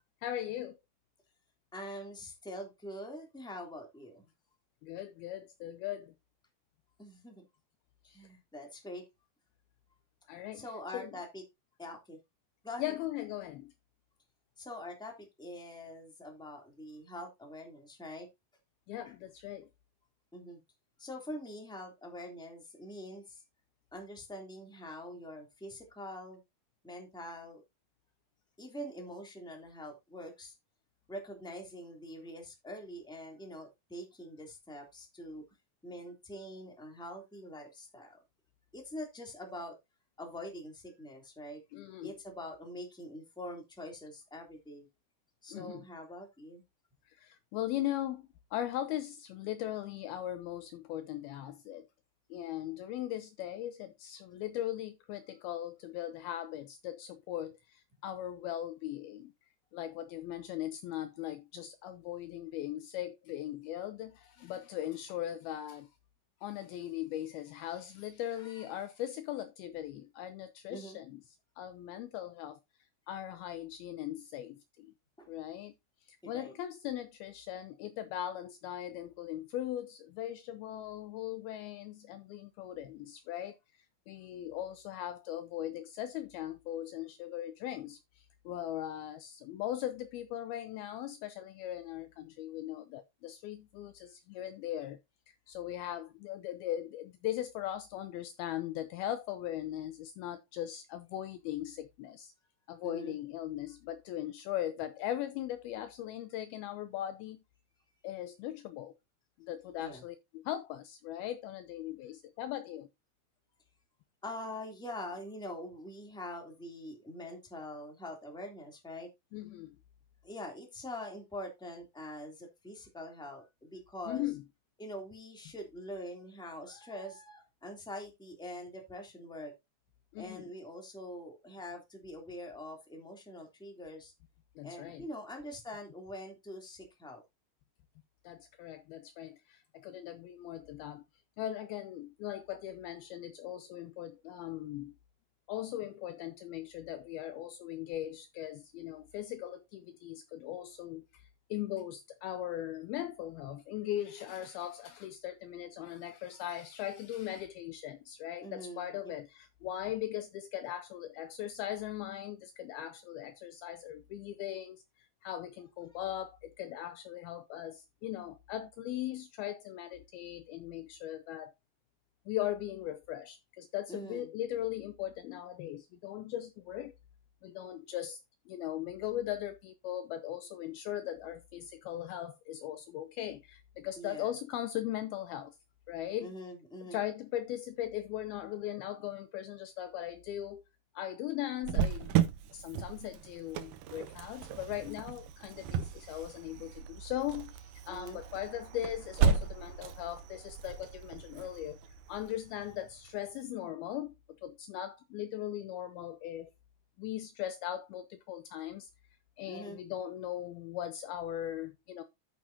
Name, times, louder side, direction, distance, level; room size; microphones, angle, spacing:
voice 1, 0.2-0.8 4.8-6.1 8.1-8.2 10.3-11.1 12.8-13.7 18.9-19.7 41.7-42.1 45.5-45.8 47.1-51.9 52.3-59.3 59.7-65.9 66.4-71.2 71.6-72.6 73.1-74.9 75.3-75.7 76.0-83.6 84.1-95.0 95.5-102.3 102.7-107.4 108.0-108.9 109.4-112.9 119.3-119.8 124.1-124.4 130.1-130.5 134.6-135.1 138.2-141.0 141.4-144.9 145.5-171.5 172.3-176.9 177.4-178.2 178.5-185.6 185.9-186.3 186.9-190.6 191.0-192.1 192.5-201.8 202.1-204.1 204.4-206.5 207.0-208.9 209.4-212.0, left 12 dB, 80° left, 2.4 m, -39 dB
voice 2, 1.7-4.3 7.0-7.5 8.0-9.1 10.5-11.4 11.8-12.2 12.6-12.9 14.6-18.3 20.3-20.6 21.0-23.4 23.9-26.4 26.8-27.6 28.6-30.5 31.1-35.4 35.8-38.2 38.7-39.7 40.2-41.6 42.0-44.9 45.4-46.6 68.3-68.7 70.7-71.0 75.2-75.3 76.2-76.5 102.8-103.1 109.8-110.0 114.2-119.1 120.2-124.3 124.8-129.5 130.2-134.1 134.6-137.2 158.4-158.9 173.9-174.3 184.0-184.3 186.2-187.0 197.9-198.2 209.5-209.8, left 1 dB, ahead, 2.3 m, -44 dB
Cricket, 191.6-203.1, right 7 dB, 70° right, 2.3 m, -34 dB
9.2 x 8.4 x 2.9 m
omnidirectional pair, 4.8 m